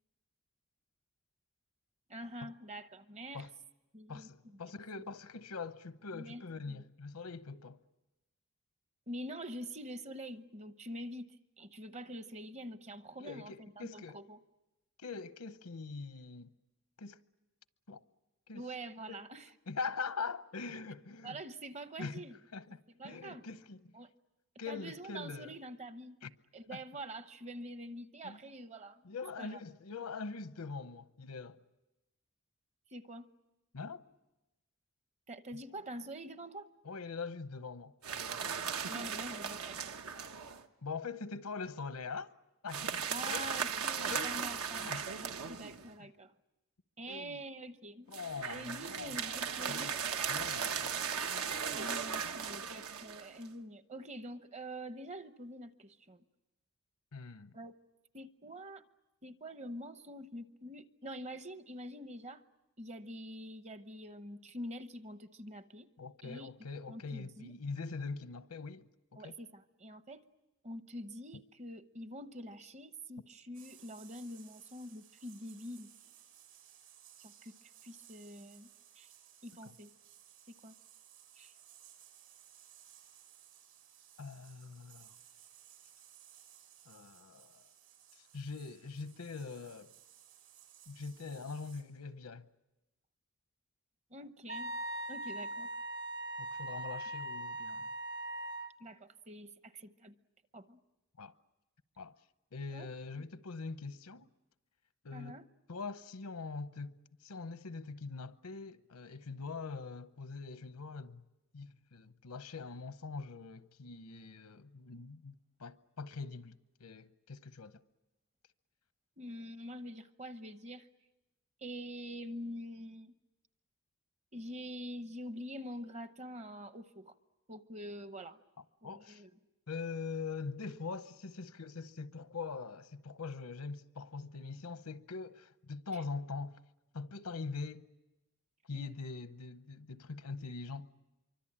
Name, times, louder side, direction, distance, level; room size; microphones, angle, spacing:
voice 1, 2.1-3.5 3.9-4.6 6.1-6.8 9.1-14.4 18.5-19.5 21.2-22.4 22.7-23.5 23.9-24.1 24.7-26.2 26.5-29.6 32.9-33.3 35.3-36.7 38.8-40.0 43.1-46.3 47.0-48.1 48.4-50.0 51.7-56.2 57.5-57.7 58.1-58.8 59.2-62.4 62.8-65.9 66.2-66.5 66.9-67.5 69.2-70.2 70.6-75.9 77.2-77.5 77.8-78.7 79.0-79.1 79.4-79.9 80.5-80.7 81.4-81.5 94.1-94.7 95.1-95.7 98.8-100.1 100.5-100.8 102.7-102.9 103.2-103.3 105.1-105.4 119.2-120.9 121.6-123.1 124.3-127.1 127.5-128.4 128.8-129.3 138.7-138.9 140.4-140.5, equal, 30° right, 0.9 m, -46 dB
voice 2, 4.1-7.8 13.2-14.2 15.0-16.5 17.0-17.2 17.9-18.0 18.5-18.7 19.1-19.2 19.7-21.4 22.0-22.2 22.5-23.9 24.6-25.6 26.2-26.3 26.7-26.8 28.2-28.4 29.0-31.6 33.7-34.0 36.8-37.9 40.8-42.3 42.6-43.4 44.1-44.4 44.8-45.0 46.0-46.1 47.1-47.4 48.1-49.2 49.7-49.9 50.3-50.8 57.1-57.6 66.0-69.4 79.7-79.8 84.2-85.2 86.9-87.7 88.1-89.9 90.9-92.5 96.4-97.9 101.2-101.3 102.0-102.2 102.5-104.3 105.0-105.4 105.7-107.0 107.2-111.2 111.5-115.3 115.6-117.8 128.8-129.2 129.7-136.6 136.9-137.9 138.7-140.9, left 4 dB, 90° left, 0.8 m, -43 dB
sound 1, 38.0-40.6 42.7-45.9 48.1-53.5, right 6 dB, 80° right, 1.3 m, -37 dB
sound 2, 73.5-91.8, right 10 dB, 65° right, 5.9 m, -60 dB
Wind instrument woodwind instrument, 94.5-98.7, right 1 dB, 45° right, 1.3 m, -40 dB
25.5 x 24.5 x 8.7 m
head